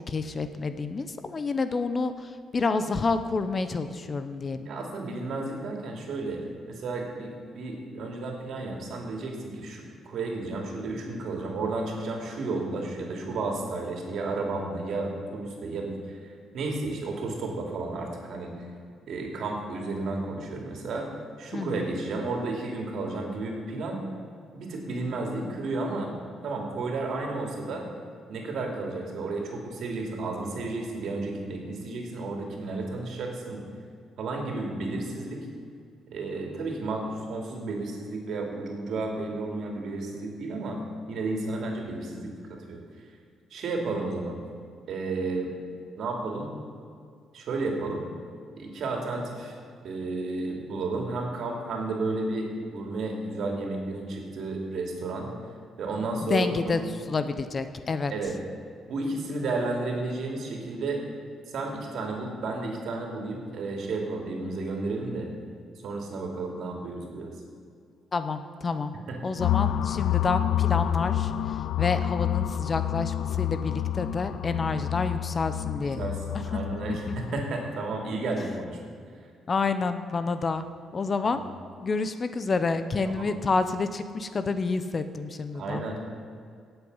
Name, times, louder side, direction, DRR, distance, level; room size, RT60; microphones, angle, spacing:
voice 1, 0.0-4.7 21.5-21.9 56.3-56.8 57.1-58.1 68.1-68.9 69.2-71.3 71.8-76.1 76.5-76.6 79.5-80.6 80.9-81.5 81.8-85.9, left 4 dB, 35° left, 10 dB, 0.8 m, -28 dB
voice 2, 4.6-6.4 6.7-18.5 19.1-21.1 21.4-24.0 24.5-26.1 26.4-27.9 28.3-33.6 34.2-35.5 36.1-40.8 41.1-42.3 42.7-42.8 43.5-44.4 44.9-45.5 46.0-46.5 47.3-48.1 48.6-49.6 49.8-55.3 55.8-56.7 58.1-58.4 58.9-61.0 61.5-65.3 65.8-67.3 69.1-69.2 75.7-78.8 81.3-81.5 83.0-83.3 85.5-86.0, right 3 dB, 70° right, 1 dB, 2.7 m, -32 dB
sound 1, 69.4-77.4, left 11 dB, 80° left, 0.3 m, -28 dB
17.0 x 8.1 x 5.5 m, 2.2 s
cardioid pair, 90°, 0 cm